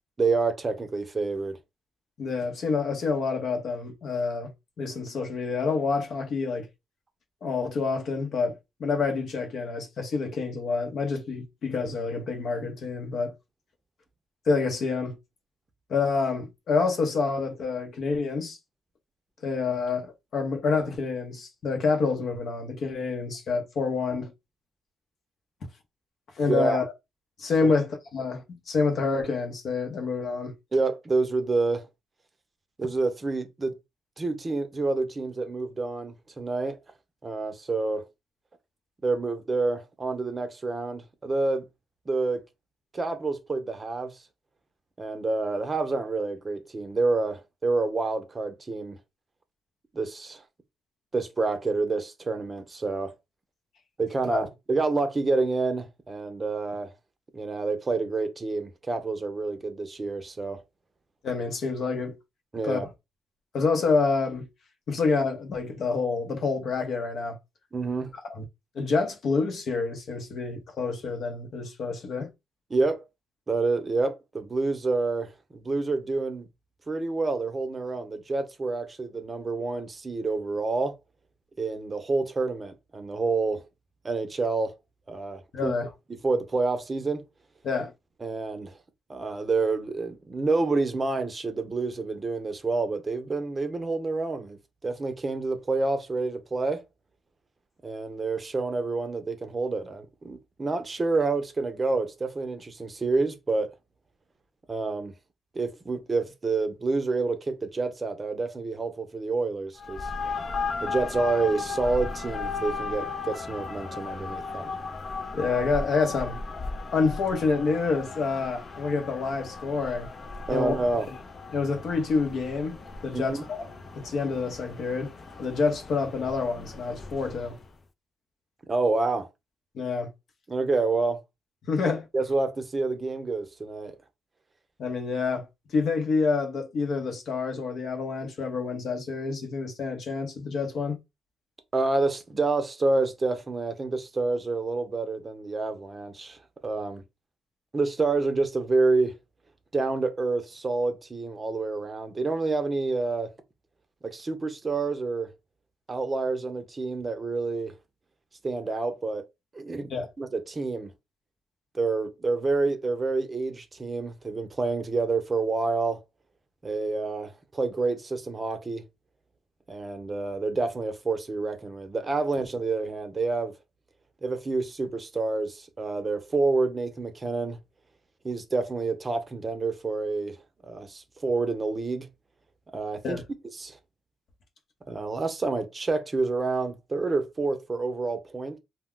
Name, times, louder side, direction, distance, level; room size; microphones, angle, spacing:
voice 1, 0.2-1.6 26.5-26.8 27.6-27.8 30.7-31.9 32.8-33.8 34.2-36.8 37.2-38.0 39.0-41.7 42.1-42.4 42.9-44.2 45.0-49.0 49.9-50.4 51.1-53.1 54.0-56.9 57.3-60.6 62.5-62.9 67.7-68.1 72.7-73.0 73.5-75.3 75.6-76.5 76.9-80.9 81.6-83.6 84.0-84.7 85.1-85.7 86.2-87.3 88.2-88.8 89.1-94.6 94.8-96.8 97.8-103.7 104.7-105.1 105.5-110.1 110.8-114.7 120.5-121.1 123.1-123.4 128.7-129.3 130.5-131.2 132.1-134.0 141.7-147.0 147.7-149.2 149.7-153.3 154.0-155.3 155.9-157.7 158.4-159.2 159.5-159.9 160.2-160.9 161.7-166.0 166.6-168.8 169.7-173.5 174.2-177.6 178.2-180.4 180.7-182.1 182.7-183.2 183.6-183.8 184.9-188.6, right 3 dB, 30° right, 0.6 m, -28 dB
voice 2, 2.2-4.5 4.8-6.7 7.4-13.3 14.5-15.2 15.9-18.6 19.4-24.3 26.4-26.8 27.4-27.9 28.1-30.5 54.3-54.4 61.2-62.1 62.6-62.8 63.5-64.5 64.9-67.4 68.3-68.4 68.7-72.3 85.5-85.9 87.6-87.9 115.3-116.4 116.9-120.1 120.5-120.7 121.1-121.2 121.5-123.7 123.9-125.1 125.4-127.6 129.7-130.1 131.6-132.1 134.8-135.5 135.7-141.0 159.9-160.1 183.0-183.2, left 4 dB, 60° left, 0.8 m, -27 dB
sound 1, 109.8-127.7, left 4 dB, 40° left, 0.4 m, -36 dB
2.2 x 2.2 x 3.6 m
cardioid pair, 90°, 0 cm